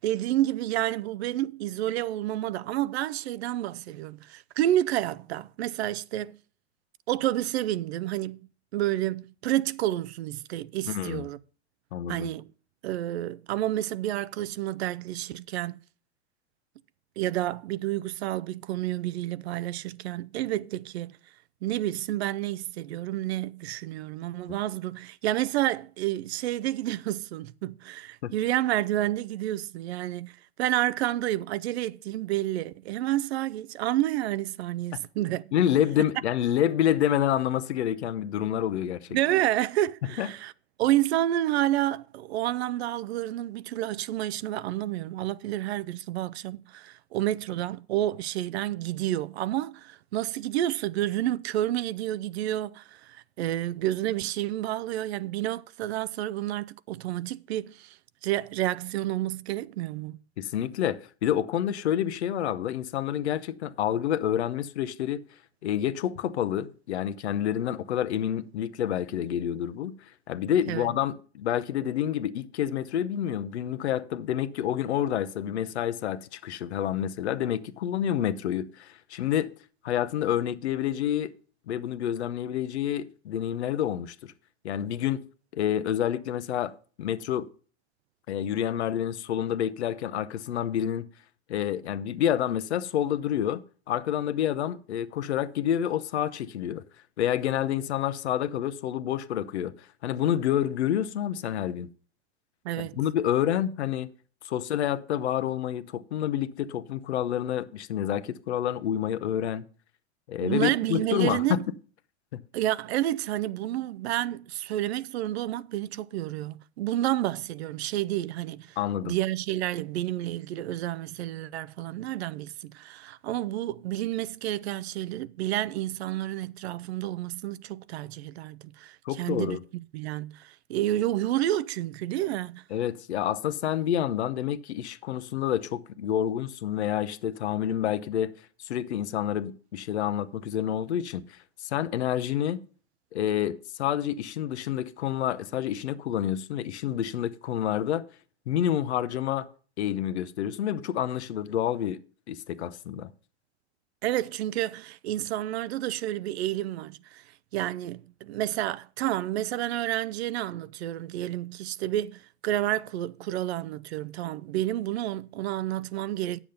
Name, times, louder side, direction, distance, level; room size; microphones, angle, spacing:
voice 1, 0.0-6.4 7.1-11.4 12.1-12.5 12.8-15.8 17.2-21.2 21.6-35.5 39.1-40.5 40.8-58.0 58.2-60.2 70.7-70.9 102.6-103.0 110.4-111.6 112.5-118.8 119.0-132.6 154.0-157.2 157.5-166.4, right 14 dB, 70° right, 0.6 m, -30 dB
voice 2, 10.9-11.3 11.9-12.3 24.5-24.6 28.2-28.3 35.5-39.1 40.2-40.3 60.4-65.2 65.6-69.9 70.3-79.5 79.8-81.3 81.7-84.3 84.6-85.2 85.5-86.7 87.0-87.5 88.3-91.1 91.5-93.6 93.9-96.8 97.2-99.7 100.0-101.9 102.8-104.1 104.4-109.6 110.3-111.6 112.3-112.4 118.8-119.1 129.0-129.6 132.7-138.3 138.6-142.6 143.1-148.0 148.5-149.5 149.8-152.0 152.3-153.1, left 10 dB, 80° left, 0.9 m, -28 dB
8.9 x 7.3 x 5.2 m
hypercardioid pair, 105°, 33 cm